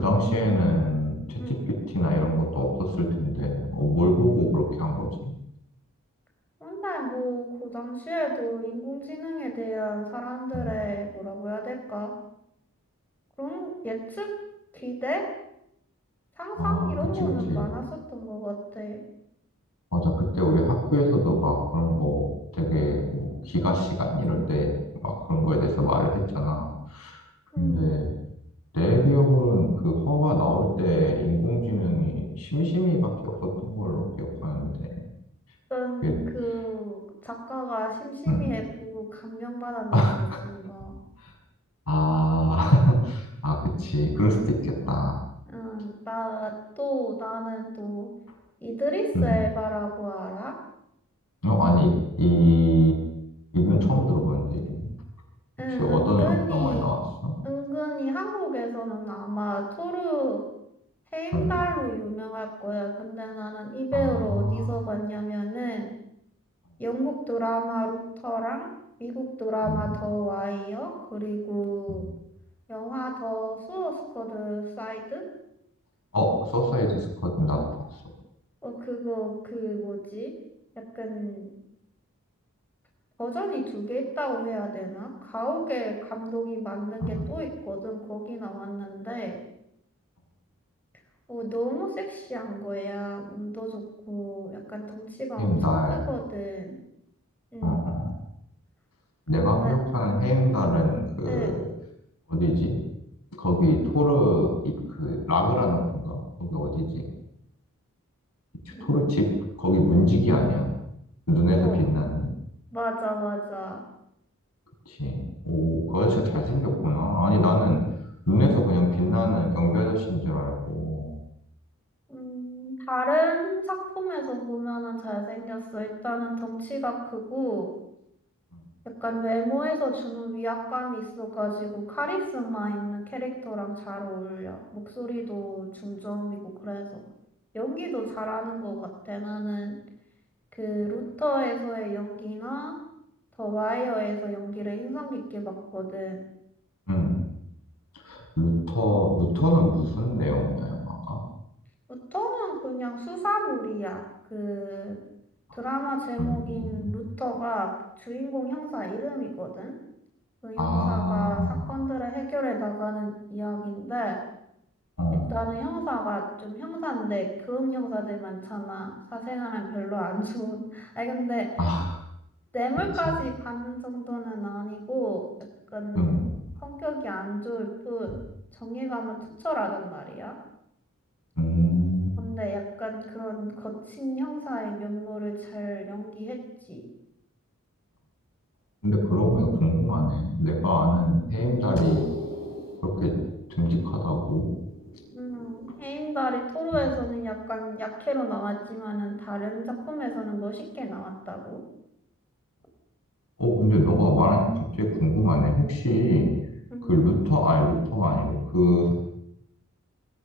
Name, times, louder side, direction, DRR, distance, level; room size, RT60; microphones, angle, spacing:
voice 1, 0.0-5.3 10.5-10.7 16.6-16.9 17.2-17.7 19.9-24.7 25.0-27.2 27.6-28.1 28.7-34.9 36.0-36.1 38.3-38.4 39.9-40.4 41.9-45.2 49.1-49.4 51.4-51.9 52.2-53.0 53.5-54.9 55.8-57.4 61.3-61.5 63.9-64.8 69.7-69.9 76.1-77.9 87.0-87.2 95.4-96.0 97.6-98.1 99.3-101.6 102.3-102.8 103.4-107.0 108.8-109.3 109.6-110.7 111.3-112.3 114.9-117.8 118.3-121.1 146.9-147.2 148.1-151.2 156.2-156.9 160.6-161.7 165.0-165.4 171.6-171.9 173.0-173.1 175.9-176.2 181.4-182.2 188.8-192.1 192.8-193.1 193.5-194.5 203.4-206.3 206.9-208.9, equal, 90° left, 3 dB, 7.2 m, -24 dB
voice 2, 6.6-12.1 13.4-14.3 14.7-15.2 16.4-17.8 18.1-19.0 27.5-27.8 35.7-41.0 45.5-48.1 48.6-50.5 55.6-56.9 57.4-60.4 61.1-65.9 66.8-68.7 69.0-72.0 72.7-75.2 78.6-80.3 80.9-81.5 83.2-89.4 91.3-93.8 94.1-96.8 97.5-97.8 99.3-99.7 101.3-101.5 108.7-108.9 111.5-111.8 112.7-113.8 122.1-127.7 129.0-137.0 137.5-139.8 140.6-142.7 143.4-146.2 152.1-154.0 154.3-155.0 155.5-157.7 158.0-159.7 160.4-164.2 165.3-171.5 172.5-175.2 175.7-178.2 178.6-180.3 182.2-186.4 186.7-186.8 195.1-201.6 206.7-207.0, right 1 dB, 10° left, 3 dB, 4.8 m, -31 dB
sound 1, 191.8-196.5, equal, 45° left, 6.8 m, -38 dB
26.5 x 21.5 x 7.1 m, 0.75 s
head